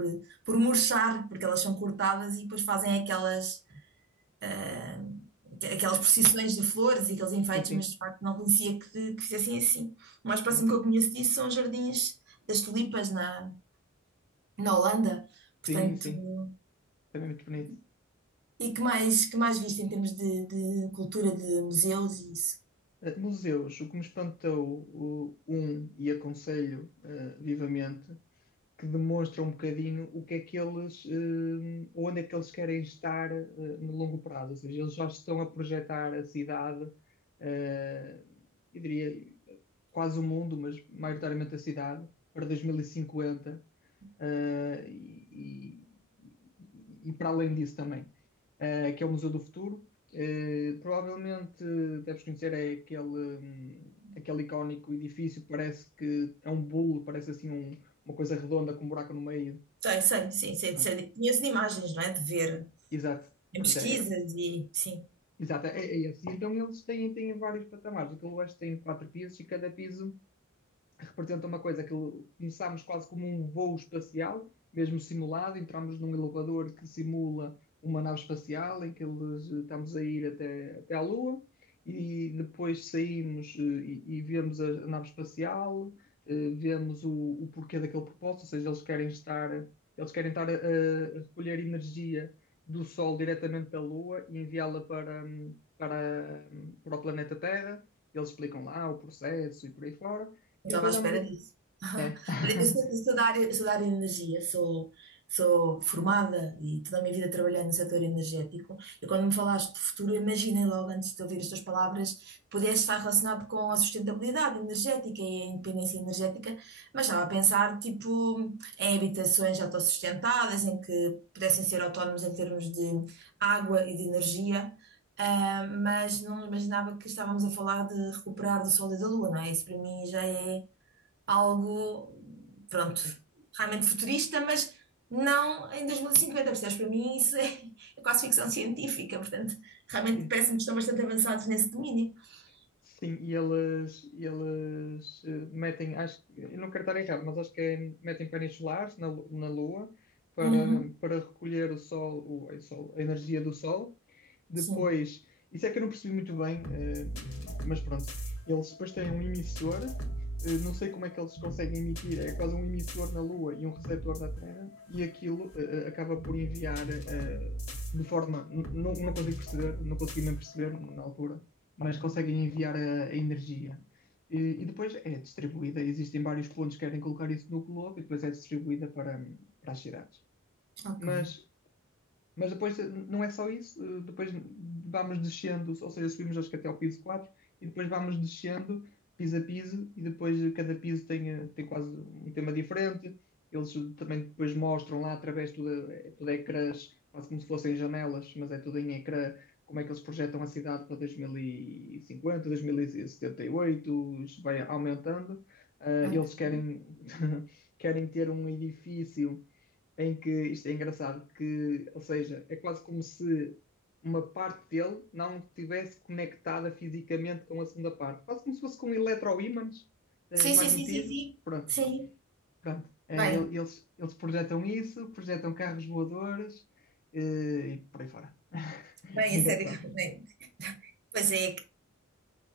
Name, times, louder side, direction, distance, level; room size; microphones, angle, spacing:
voice 1, 0.0-3.6 4.4-5.2 5.6-12.1 12.5-13.5 14.6-15.2 15.7-16.5 18.6-22.5 54.0-54.2 59.8-62.7 63.5-65.1 100.6-101.2 101.8-124.8 125.2-130.6 131.3-133.1 133.5-134.8 135.1-142.4 150.4-150.8 154.7-154.9 180.8-181.3 206.0-206.1 220.4-221.3 221.7-222.1 223.1-223.4 229.2-230.2 230.6-231.6, right 4 dB, 50° right, 0.9 m, -29 dB
voice 2, 7.5-7.9 10.5-10.6 15.7-16.2 17.1-17.7 23.0-28.2 28.8-36.9 37.4-38.3 38.7-39.6 39.9-42.1 42.3-43.6 44.2-45.9 46.2-46.3 46.6-48.1 48.6-49.9 50.1-57.8 58.1-59.6 60.8-60.9 62.9-63.3 63.6-64.0 65.4-70.2 71.0-77.6 77.8-81.4 81.9-86.0 86.3-89.7 90.0-92.3 92.7-97.8 98.1-100.4 100.7-101.3 102.0-102.8 133.0-133.2 140.2-140.3 143.0-149.9 150.4-153.9 154.5-155.2 155.5-158.1 158.5-160.0 160.4-167.6 167.9-171.5 171.8-173.8 174.3-180.1 181.0-181.4 182.4-187.3 187.6-188.9 189.2-193.1 193.5-207.5 207.8-209.4 210.0-213.6 214.0-219.8 220.3-221.2 221.5-221.7 222.6-223.7 224.0-226.6 227.1-229.8, left 3 dB, 45° left, 0.5 m, -34 dB
sound 1, 156.3-171.0, right 1 dB, 85° left, 1.4 m, -38 dB
5.1 x 3.4 x 2.6 m
head